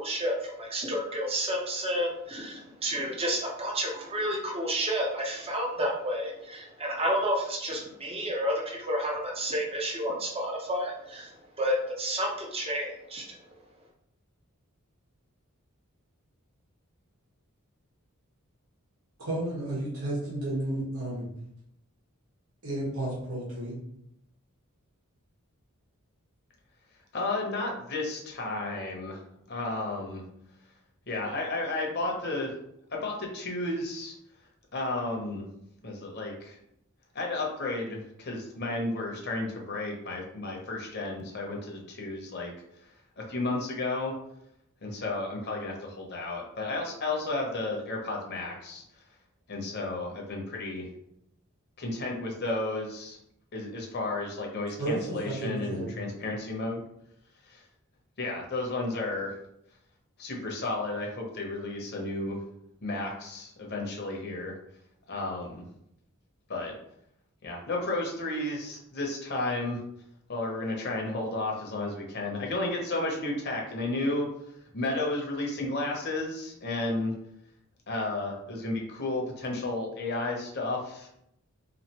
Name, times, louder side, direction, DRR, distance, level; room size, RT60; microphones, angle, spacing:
voice 1, 0.0-13.3, equal, 25° right, -1 dB, 0.7 m, -30 dB
voice 2, 19.2-21.3 22.6-23.8 54.8-55.9, right 1 dB, 75° right, -7 dB, 1.3 m, -32 dB
voice 3, 27.1-29.2 29.5-30.2 31.1-32.5 32.9-34.2 34.7-35.5 35.8-36.6 37.1-42.5 43.2-44.1 44.8-48.8 49.5-50.8 51.8-53.2 53.5-56.8 57.5-57.6 58.2-59.3 60.2-62.4 62.8-64.5 65.1-65.6 66.5-66.7 67.4-69.8 70.3-74.3 74.7-77.1 77.9-81.1, left 2 dB, 50° left, 0 dB, 0.8 m, -32 dB
3.9 x 3.0 x 2.9 m, 0.76 s
head